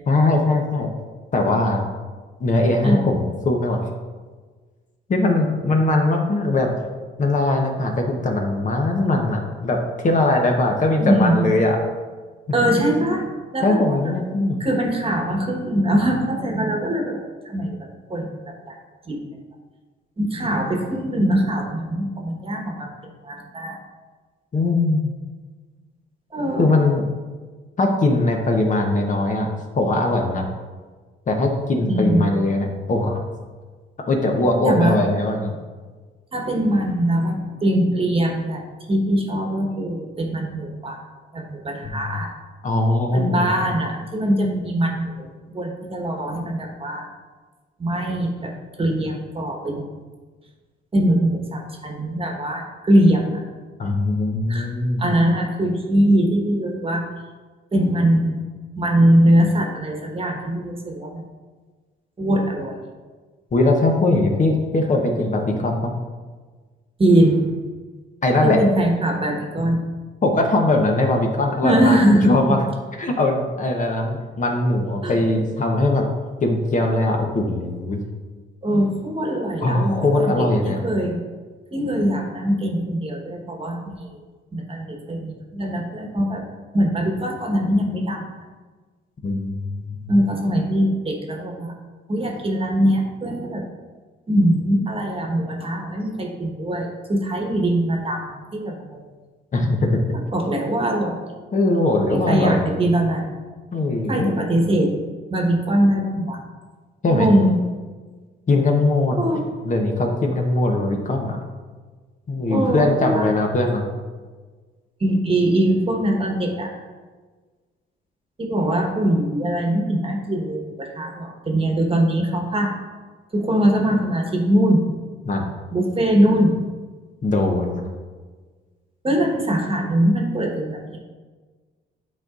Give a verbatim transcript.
ใช่ใช่ใช่แต่ว่าเนื้อ เอ ห้า ผมสู้ไม่ไหวที่มันมันมันมากๆแบบมันละลายในปากก็จริงแต่มันมันมันอะแบบที่ละลายในปากก็มีแต่อืมันเลยมอ่ะเออใช่ปะแล้วใช่แบบผมไม่ได้คือมันขาวมาครึ่งหนึ่งแล้วอะเข้าใจปะเราก็เลยแบบทำไมแบบคนแบบอยากกินกันวะมันขาวไปครึ่งหนึ่งแล้วขาวไปทั้งพอมันย่างออกมามันเป็นมาสด้าอืมเอคือมันอถ้ากินในปริมาณน้อยๆอ่ะผมว่าอร่อยนะแต่ถ้ากินอืปริมาณเยอะๆมเนี่ยโอ้โหโอ้ยจะอ้วกโอ้แต่ว่าไม่ไหวไม่ไหวถ้าเป็นมันแล้วแบบเกรียมๆแบบที่พี่ชอบก็คือเป็นมันหมูอะแบบหมูกระทะอะอ๋อบ้านๆอะที่มันจะมีมันหมูบนที่จะรอให้มันแบบว่าไหม่แบบเกรียมกรอบเป็นเป็นเหมือนหมูสามชั้นแบบว่าเกรียมอะ อ๋ออันนั้นนะคือที่ที่พี่รู้สึกว่าเป็นมันมันเนื้อสัตว์อะไรสักอย่างที่พี่รู้สึกว่ามันโคตรอร่อยอุ้ยแล้วถ้าพูดอย่างนี้พี่พี่เคยไปกินบาร์บีคอนปะกินไอ้นั่นแหละ พี่เป็นแฟนคลับบาร์บีคอนผมก็ทำแบบนั้นในบาร์บีคอนอร่อยมากผมชอบมากเอาอะไรนะมันหมูไปทำให้แบบเกรียมๆเลยอ่ะโอ้โหเออโคตรอร่อยอ๋อแล้วโคตรอตอนเด็กร่อยเลยอ่ะพี่เคยพี่เคยอยากนั่งกินคนเดียวด้วยเพราะว่ามีเหมือนตอนเด็กเคยมีเพื่อนแล้วเพื่อนเขาแบบเหมือนบาร์บีคอนตอนนั้นมันยังไม่ดังอะอืมเออตอนสมัยพี่เด็กแล้วก็บอกว่าอุ๊ยอยากกินร้านเนี้ยเพื่อนก็แบบอืมอะไรอะหมูกระทะไม่มีใครกินด้วยสุดท้ายอยู่ดีมาดังที่แบบบอกแล้วว่าอร่อย เออบอกเลยไม่มีว่าอร่อยใครอยากจะกินตอนนั้นเอใครจะปอฏิเสธบาร์บีคอนได้บ้างวะใช่ไหมงงกินกันหมดโอ้เดี๋ยวนี้เขากินกันหมดบาร์บีคอนอ่ะเออโอ้เพื่อนเพราะว่าจำไว้นะเพื่อนอ่ะอีอีอีพวกนั้นตอนเด็กอะที่บอกว่าอุ้ยอะไรไม่เห็นน่ากินเลยหมูกระทะหรอกเป็นไงดูตอนนี้เขาค่ะทุกคนเขาสมัครสมาชิกนู่นนั่นบุฟเฟ่ต์นู่นโดนเฮ้ยมันมีสาขาหนึ่งที่มันเปิดอยู่แบบนี้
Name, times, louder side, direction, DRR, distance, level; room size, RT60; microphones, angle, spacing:
voice 1, 0.1-0.9 1.3-1.9 2.4-3.8 5.1-6.7 7.2-11.8 12.5-12.6 13.6-14.6 24.5-25.1 26.6-27.0 27.8-29.5 29.7-30.4 31.3-33.2 34.1-35.6 41.8-42.0 42.6-43.4 43.6-43.7 53.8-55.0 63.5-65.9 68.2-68.6 70.2-72.0 72.3-72.6 73.0-76.1 76.4-78.0 79.6-80.8 89.2-90.1 99.5-100.0 101.5-102.8 103.7-104.4 107.0-107.3 108.5-109.2 109.6-111.4 112.3-113.8 125.3-125.5 127.2-127.8, left 2 dB, 40° left, 2 dB, 0.9 m, -20 dB
voice 2, 11.0-11.4 12.5-13.2 13.5-14.0 14.6-17.2 17.4-18.4 18.6-18.8 19.1-19.2 20.2-22.9 23.2-23.8 26.3-26.7 31.9-32.3 34.6-35.0 36.3-38.6 38.9-41.0 41.3-42.3 43.1-47.1 47.8-49.8 50.9-53.4 54.5-54.7 55.0-57.1 57.7-58.4 58.7-61.2 62.2-62.8 67.0-67.5 68.4-69.9 71.6-72.5 75.0-75.2 78.6-81.2 81.7-84.2 84.5-86.4 86.7-88.3 90.1-91.7 92.1-93.6 94.3-99.0 100.1-101.2 102.1-103.3 104.1-105.0 105.3-106.4 107.1-107.6 109.2-109.4 112.5-113.3 115.0-116.7 118.4-122.7 123.3-124.9 125.7-126.6 129.0-131.0, right 1 dB, 30° right, 1 dB, 1.2 m, -21 dB
9.6 x 3.9 x 2.5 m, 1.4 s
cardioid pair, 90°, 20 cm